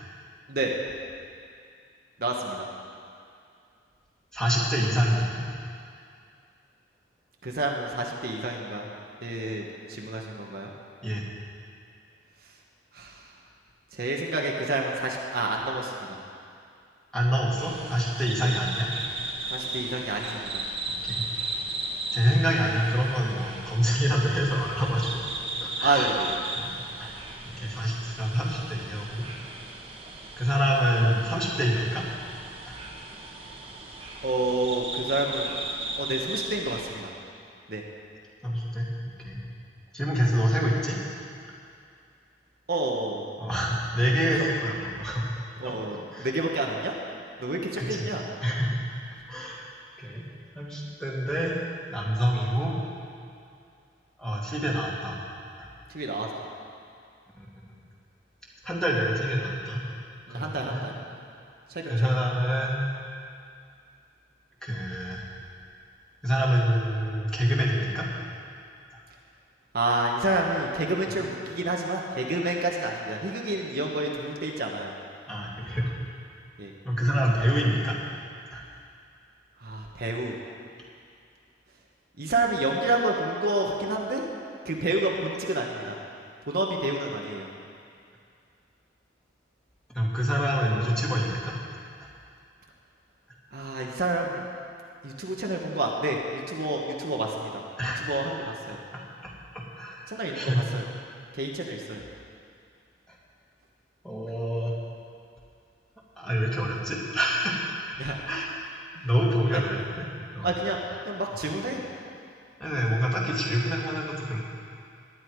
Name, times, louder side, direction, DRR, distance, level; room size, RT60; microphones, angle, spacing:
voice 1, 2.2-2.7 7.4-8.9 9.2-10.7 12.9-13.3 13.9-16.2 18.4-18.5 19.5-20.5 25.8-26.4 34.2-35.5 36.0-37.1 37.7-37.8 42.7-43.2 44.3-44.4 45.6-46.9 47.4-48.2 55.9-56.3 60.3-60.9 61.7-62.2 69.7-74.9 76.6-76.7 79.6-80.4 82.2-84.2 84.6-86.0 86.5-87.5 93.5-94.4 95.0-97.6 98.0-98.8 100.1-100.8 101.3-102.0 108.0-108.2 109.5-109.6 110.4-110.8 111.0-111.8, right 2 dB, 55° right, 0 dB, 1.3 m, -29 dB
voice 2, 4.3-5.4 11.0-11.3 17.1-18.9 20.9-21.2 22.1-25.3 25.6-26.1 26.6-26.7 27.0-27.1 27.4-29.3 30.4-32.0 32.6-32.8 38.4-39.4 39.9-41.0 43.4-45.3 45.6-45.7 46.1-46.3 47.8-47.9 48.4-48.8 49.3-49.7 50.0-50.2 50.5-51.6 51.9-52.8 54.2-55.2 55.6-55.7 57.4-57.5 58.6-59.9 60.3-60.9 61.9-62.8 64.6-65.3 66.2-68.1 72.4-72.5 75.3-75.9 76.8-78.0 78.5-78.6 89.9-91.6 97.8-98.1 99.8-100.6 103.1-103.2 104.0-104.8 106.2-107.7 108.0-108.5 109.0-110.0 110.3-110.5 112.6-114.4, equal, 5° left, -5 dB, 2.3 m, -26 dB
sound 1, 17.6-36.9, right 2 dB, 30° right, 1.4 m, -36 dB
18.5 x 11.0 x 4.8 m, 2.3 s
head